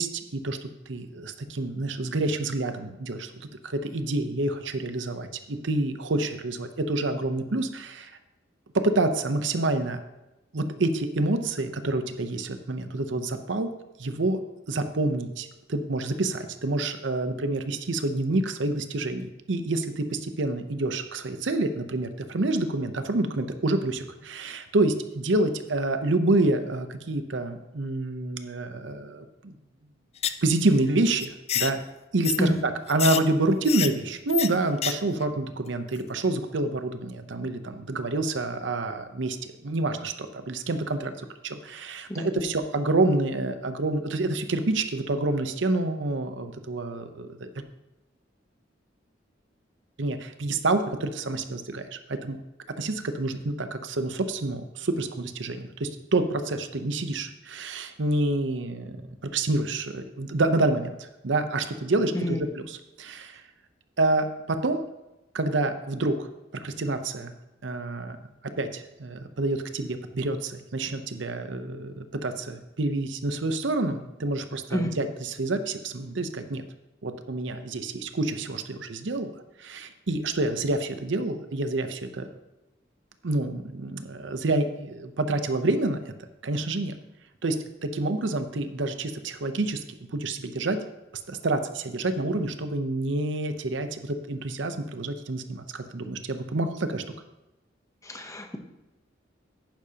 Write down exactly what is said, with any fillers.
и то, что ты с таким, знаешь, с горящим взглядом делаешь, что тут какая-то идея, я ее хочу реализовать, и ты хочешь реализовать, это уже огромный плюс. Попытаться максимально вот эти эмоции, которые у тебя есть в этот момент, вот этот вот запал, его запомнить. Ты можешь записать, ты можешь, например, вести свой дневник своих достижений. И если ты постепенно идешь к своей цели, например, ты оформляешь документы, оформил документы, уже плюсик. То есть делать э, любые э, какие-то э, позитивные вещи, да, или, скажем так, она вроде бы рутинная вещь, ну да, пошел оформил документы, или пошел закупил оборудование, там, или там договорился о месте, неважно что там, или с кем-то контракт заключил. Да. Это все огромные, огромные, это все кирпичики в эту огромную стену вот этого, не, пьедестал, на который ты сама себя воздвигаешь. Поэтому относиться к этому нужно именно так, как к своему собственному суперскому достижению. То есть тот процесс, что ты не сидишь, не прокрастинируешь да, на данный момент, да, а что ты делаешь, mm-hmm. это уже плюс. А потом, когда вдруг прокрастинация а, опять а, подойдет к тебе, подберется и начнет тебя а, пытаться перевести на свою сторону, ты можешь просто mm-hmm. взять свои записи, посмотреть и сказать, нет, вот у меня здесь есть куча всего, что я уже сделала, и что я зря все это делала, я зря все это, ну, зря потратила время на это, конечно же, нет. То есть, таким образом, ты даже чисто психологически будешь себя держать, стараться себя держать на уровне, чтобы не терять вот этот энтузиазм, продолжать этим заниматься. Как ты думаешь, тебе бы помогла такая штука?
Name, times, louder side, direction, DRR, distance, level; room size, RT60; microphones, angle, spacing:
voice 1, 0.0-8.1 8.7-10.0 10.5-13.7 14.0-14.4 14.7-29.5 30.4-31.8 32.1-47.5 50.0-52.4 52.8-63.4 64.0-64.8 65.3-66.3 66.6-67.3 67.6-68.2 68.6-76.6 77.0-79.3 79.6-82.3 83.2-86.1 86.4-86.9 87.4-87.6 87.8-89.8 90.1-90.8 91.3-97.0, right 2 dB, 70° right, 9 dB, 0.7 m, -28 dB
sound 1, 30.2-30.5 30.7-30.8 31.2-31.7 32.2-32.4 32.9-33.2 33.6-33.9 34.3-34.5 34.8-34.9 35.2-35.3, left 10 dB, 35° left, 0.4 m, -27 dB
voice 2, 42.1-42.5 62.1-62.5 74.7-74.9 98.0-98.6, left 1 dB, 15° left, 5 dB, 0.8 m, -29 dB
10.5 x 10.0 x 2.9 m, 0.96 s
head